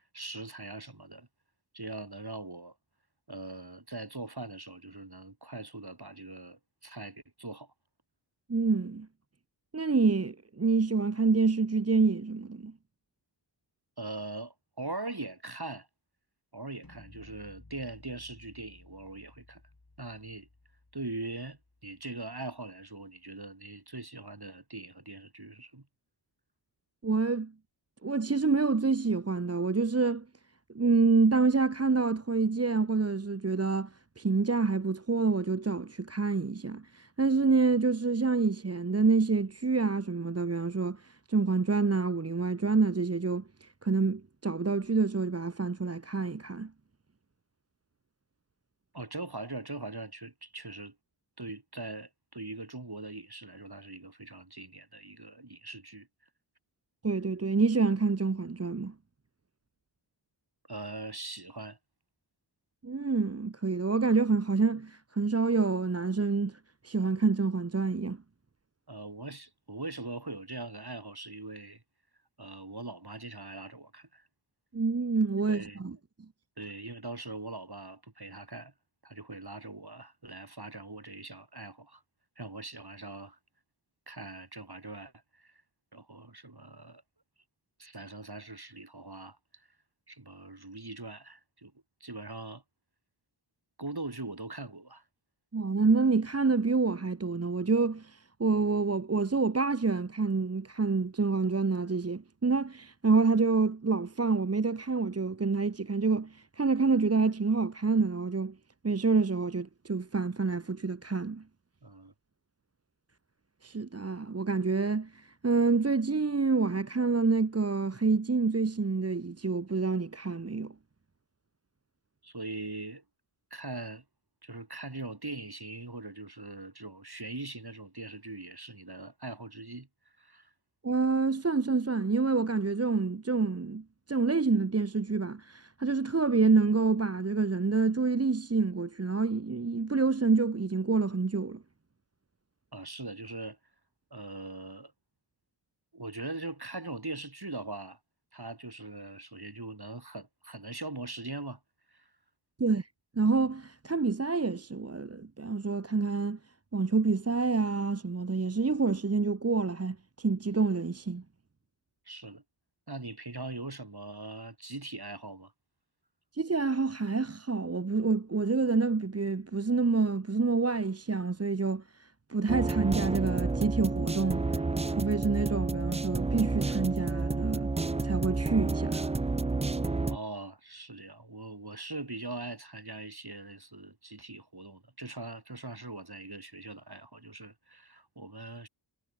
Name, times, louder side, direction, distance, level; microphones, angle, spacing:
voice 1, 0.1-1.3 1.7-2.7 3.3-7.7 14.0-15.9 16.5-19.6 20.0-20.5 20.9-25.9 48.9-51.0 51.4-56.1 60.7-61.8 68.9-71.8 72.4-74.2 75.4-75.8 76.6-78.7 79.0-82.0 82.4-83.4 84.1-85.6 85.9-87.0 87.8-89.7 90.1-91.7 92.0-92.6 93.8-95.0 111.8-112.1 122.2-123.0 123.5-124.0 124.4-129.9 130.2-130.5 142.7-143.6 144.1-144.9 145.9-148.0 148.3-151.6 151.9-152.1 162.1-162.4 162.9-165.5 180.1-188.7, right 2 dB, 50° right, 7.2 m, -41 dB
voice 2, 8.5-9.1 9.7-12.7 27.0-27.5 28.0-30.2 30.7-33.9 34.2-46.7 57.0-58.9 62.8-66.6 66.8-68.2 74.7-75.9 95.5-108.5 108.8-111.4 113.6-120.7 130.8-141.6 152.6-152.9 153.2-156.4 156.7-161.2 166.3-174.4 174.9-177.7 178.0-179.1, right 4 dB, 30° right, 0.8 m, -27 dB
sound 1, 16.8-22.8, left 2 dB, 45° left, 4.6 m, -58 dB
sound 2, 172.5-180.2, right 3 dB, 15° right, 0.4 m, -30 dB
wide cardioid pair, 40°, 48 cm